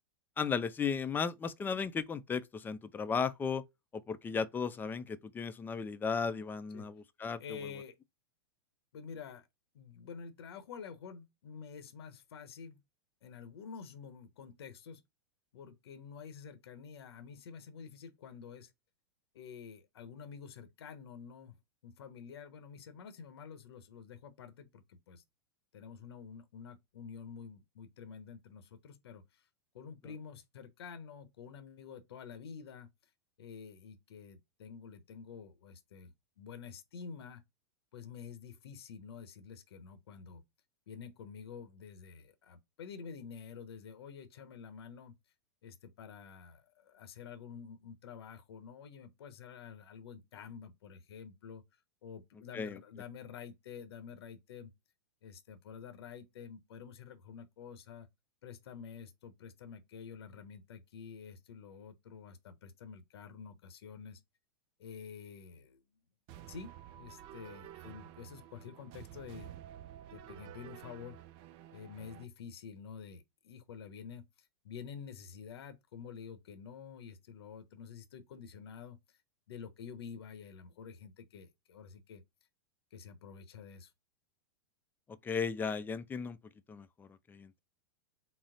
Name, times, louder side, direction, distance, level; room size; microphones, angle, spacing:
voice 1, 0.4-3.6 4.1-7.6 52.5-52.8 85.2-86.4 86.7-87.6, left 5 dB, 15° left, 0.4 m, -35 dB
voice 2, 7.4-8.0 8.9-9.5 9.7-12.8 13.2-15.0 15.5-18.7 19.3-21.6 21.8-25.2 25.7-29.4 29.7-32.9 33.4-36.1 36.4-37.4 37.9-40.4 40.9-45.2 45.6-51.6 52.0-54.7 55.2-58.1 58.4-64.2 64.8-66.0 66.5-69.6 70.1-71.2 71.7-74.2 74.6-79.2 79.5-82.2 82.9-83.9, left 6 dB, 75° left, 0.8 m, -49 dB
sound 1, 66.3-72.2, right 12 dB, 40° right, 0.4 m, -51 dB
4.0 x 2.0 x 3.6 m
hypercardioid pair, 110°, 13 cm